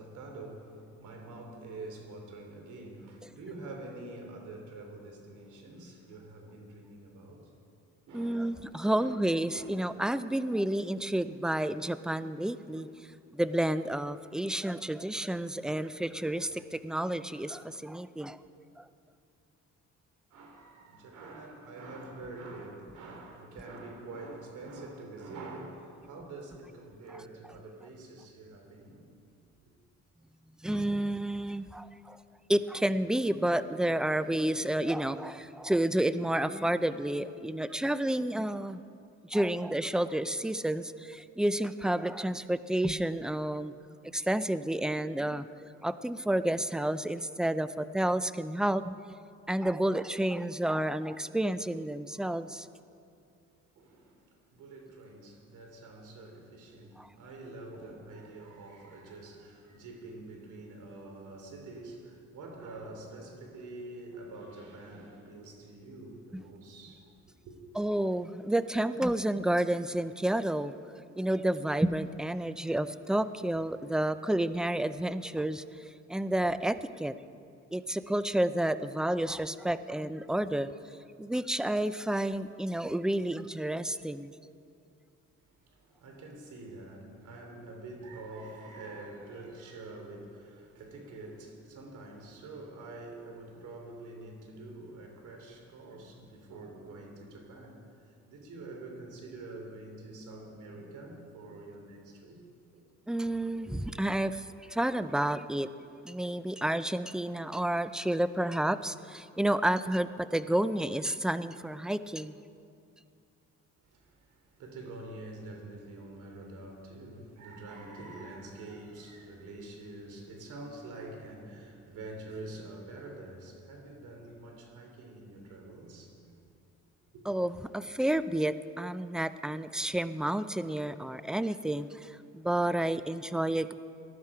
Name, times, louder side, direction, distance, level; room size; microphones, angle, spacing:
voice 1, 0.0-7.5 8.1-8.6 8.9-9.2 9.5-9.7 20.3-29.2 29.6-29.7 53.8-67.5 85.6-102.4 102.7-102.9 103.5-103.7 113.8-126.2 127.1-127.2, right 2 dB, 80° right, 3.1 m, -46 dB
voice 2, 8.1-12.9 13.3-18.4 18.8-18.9 30.6-32.2 32.5-38.8 39.2-43.7 44.1-48.9 49.5-52.7 57.0-57.1 66.3-66.4 67.8-70.8 71.2-77.2 77.7-80.7 81.2-84.3 103.1-105.7 106.0-112.4 127.3-133.7, right 1 dB, ahead, 0.5 m, -30 dB
18.5 x 12.0 x 4.8 m
cardioid pair, 90°, 30 cm